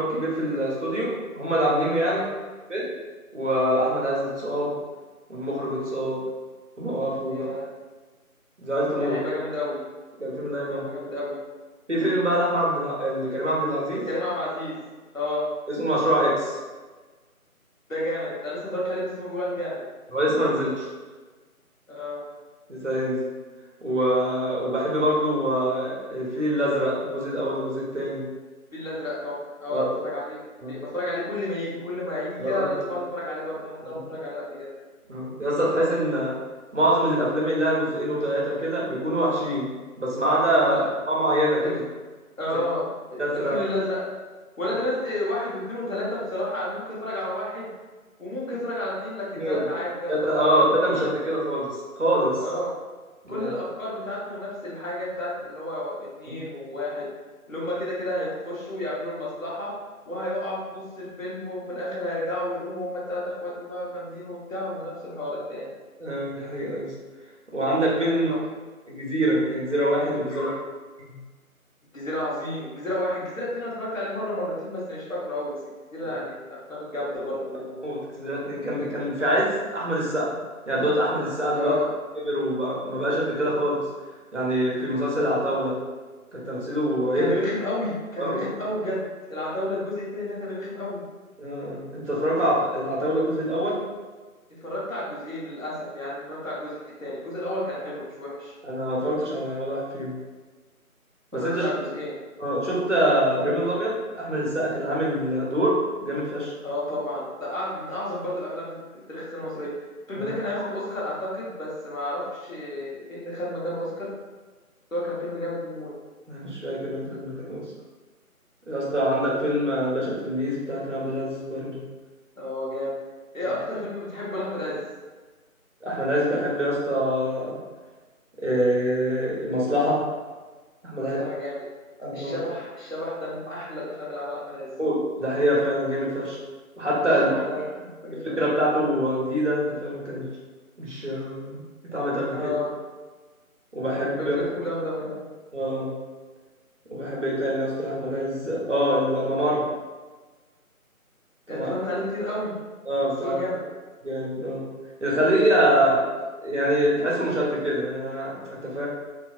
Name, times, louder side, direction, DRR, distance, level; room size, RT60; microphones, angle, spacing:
voice 1, 0.0-2.2 2.7-2.9 3.3-4.7 5.3-6.2 6.8-7.5 8.6-9.2 10.2-10.8 11.9-14.1 15.7-16.6 20.1-20.9 22.7-23.3 23.8-28.3 29.7-29.9 30.6-30.8 32.4-32.9 33.8-34.0 35.1-36.4 36.7-41.8 43.2-43.6 49.4-49.6 50.1-52.4 53.2-53.5 56.3-56.4 66.0-66.9 67.5-68.3 68.9-70.5 71.0-71.2 77.8-80.3 80.7-81.7 82.2-83.8 84.3-85.8 86.3-87.3 88.2-88.5 91.4-93.8 98.6-100.2 101.3-101.7 102.4-106.5 110.1-110.3 116.3-117.6 118.7-121.8 125.8-127.6 128.4-130.0 130.8-131.2 132.0-132.5 134.8-136.4 136.8-137.4 138.2-140.3 140.8-141.6 141.9-142.5 143.7-144.4 145.5-145.9 146.9-149.6 151.5-151.7 152.9-153.5 154.0-154.7 155.0-156.0 156.4-158.9, equal, 55° right, -5 dB, 0.9 m, -25 dB
voice 2, 7.3-7.7 9.0-9.8 10.6-11.4 14.1-14.8 15.1-15.5 17.9-19.8 21.9-22.3 28.7-34.7 40.6-40.8 41.6-41.8 42.4-44.1 44.6-47.7 48.2-51.1 52.4-52.7 53.3-57.1 57.5-59.8 60.1-65.7 68.1-68.4 70.3-70.6 71.9-75.6 75.9-77.8 81.5-81.9 87.1-91.0 94.5-98.5 101.3-102.1 106.6-108.8 109.1-109.7 110.1-114.1 114.9-115.9 122.4-123.0 123.3-124.8 130.9-131.5 132.1-134.7 137.2-138.2 142.3-142.7 144.2-145.2 151.5-152.6 153.0-153.6 155.7-155.8, left 1 dB, 65° left, -6 dB, 1.1 m, -31 dB
2.7 x 2.7 x 2.4 m, 1.3 s
figure-of-eight pair, 175°, 44 cm